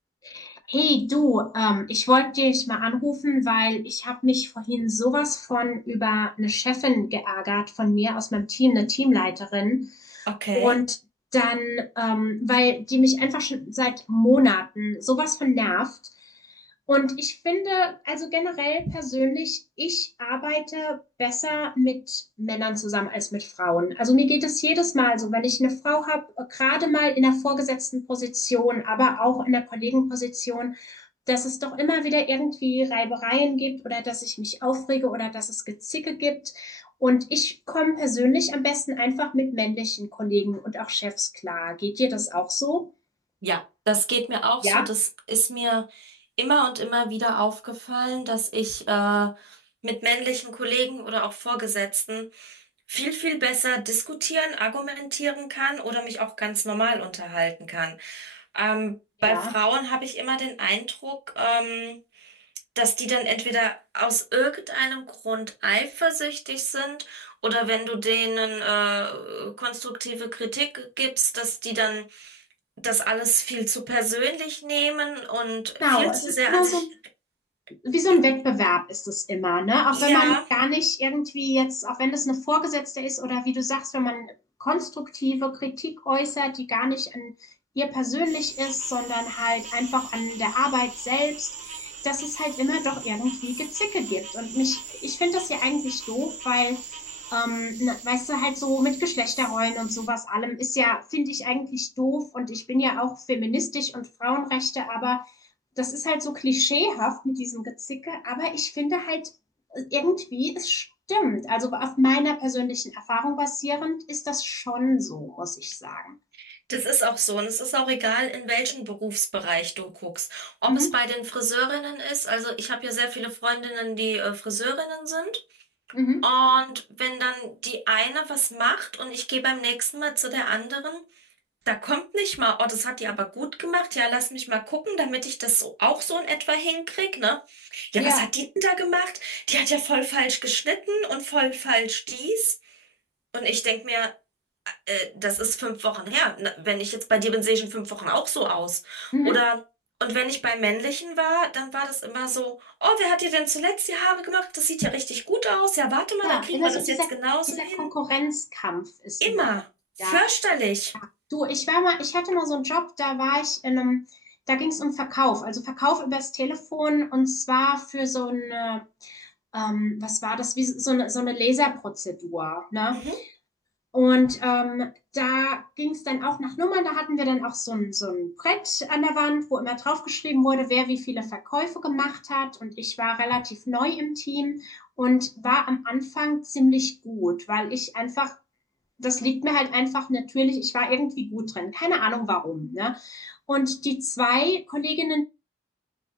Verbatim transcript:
Hey du, ähm, ich wollte dich mal anrufen, weil ich habe mich vorhin sowas von über eine Chefin geärgert von mir aus meinem Team, eine Teamleiterin. Okay. Und dann, ähm, weil die mich einfach schon seit Monaten sowas von nervt. Und ich finde, also generell persönlich, ich arbeite besser mit Männern zusammen als mit Frauen. Also mir geht es jedes Mal so, wenn ich eine Frau habe, gerade mal in der vorgesetzten Position, aber auch in der Kollegenposition, dass es doch immer wieder irgendwie Reibereien gibt oder dass ich mich aufrege oder dass es Gezicke gibt. Und ich komme persönlich am besten einfach mit männlichen Kollegen und auch Chefs klar. Geht dir das auch so? Ja, das geht mir auch so. Ja. Das ist mir immer und immer wieder aufgefallen, dass ich äh, mit männlichen Kollegen oder auch Vorgesetzten viel, viel besser diskutieren, argumentieren kann oder mich auch ganz normal unterhalten kann. Ähm, bei Ja. Frauen habe ich immer den Eindruck, ähm, dass die dann entweder aus irgendeinem Grund eifersüchtig sind oder wenn du denen äh, konstruktive Kritik gibst, dass die dann das alles viel zu persönlich nehmen und Genau, viel es zu ist sehr an immer so sich. wie so ein Wettbewerb ist es immer, ne? Auch wenn man Ja, gar nicht irgendwie jetzt, auch wenn das eine Vorgesetzte ist oder wie du sagst, wenn man konstruktive Kritik äußert, die gar nicht an ihr persönlich ist, sondern halt einfach an der Arbeit selbst, dass es halt immer doch irgendwie Gezicke gibt. Und mich, ich finde das ja eigentlich doof, weil, ähm, na, weißt du, halt so mit Geschlechterrollen und sowas allem ist ja, finde ich eigentlich doof. Und ich bin ja auch feministisch und Frauenrechte, aber das ist halt so klischeehaft mit diesem Gezicke, aber ich finde halt äh, irgendwie, es stimmt. Also auf meiner persönlichen Erfahrung basierend ist das schon so, muss ich sagen. das ist auch so. Und es ist auch egal, in welchen Berufsbereich du guckst. Ob es Mhm. bei den Friseurinnen ist, also ich habe ja sehr viele Freundinnen, die äh, Friseurinnen sind. Mhm. Und wenn dann die eine was macht und ich gehe beim nächsten Mal zu der anderen, da kommt nicht mal, oh, das hat die aber gut gemacht. Ja, lass mich mal gucken, damit ich das so auch so in etwa hinkrieg, ne? Ja, was Ja, hat die denn da gemacht? Die hat ja voll falsch geschnitten und voll falsch dies. Und ich denk mir, äh, das ist fünf Wochen her. Na, wenn ich jetzt bei dir bin, sehe ich in fünf Wochen auch so aus. mhm. Oder, und wenn ich bei männlichen war, dann war das immer so, oh, wer hat dir denn zuletzt die Haare gemacht? Das sieht ja richtig gut aus. Ja, warte mal, dann Ja, kriegen immer wir so das dieser, jetzt genauso dieser hin. Konkurrenzkampf ist immer Immer. da. Fürchterlich. Du, ich war mal, ich hatte mal so einen Job, da war ich in einem, da ging es um Verkauf, also Verkauf übers Telefon und zwar für so eine, ähm, was war das, wie so eine, so eine Laserprozedur, ne? Mhm. Und ähm, da ging es dann auch nach Nummern, da hatten wir dann auch so ein, so ein Brett an der Wand, wo immer draufgeschrieben wurde, wer wie viele Verkäufe gemacht hat. Und ich war relativ neu im Team und war am Anfang ziemlich gut, weil ich einfach, das liegt mir halt einfach natürlich, ich war irgendwie gut drin, keine Ahnung warum. Ne? Und die zwei Kolleginnen,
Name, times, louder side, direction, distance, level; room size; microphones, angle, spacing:
voice 1, 0.2-10.3 10.5-11.0 11.3-16.3 16.9-42.9 44.6-44.9 59.2-59.5 75.8-76.9 77.8-84.3 84.6-87.3 87.8-96.8 97.3-105.3 105.8-109.3 109.7-116.2 120.7-120.9 125.9-126.2 138.0-138.3 149.1-149.4 156.2-157.1 157.5-159.5 160.0-160.3 161.3-164.0 164.5-173.3 173.9-188.3 189.0-195.2, left 2 dB, 20° left, 0.4 m, -25 dB
voice 2, 10.3-10.7 43.4-45.0 45.3-49.6 49.8-52.6 52.9-58.9 59.2-62.3 62.8-72.4 72.8-76.8 79.9-80.4 116.4-125.4 126.2-131.0 131.7-142.5 143.3-144.1 144.9-149.6 150.0-156.8 157.1-157.9 159.2-159.7 160.0-160.9 172.9-173.2, right 3 dB, 65° right, 1.0 m, -25 dB
sound 1, 88.2-100.1, right 6 dB, 40° right, 0.7 m, -39 dB
4.2 x 2.4 x 2.5 m
head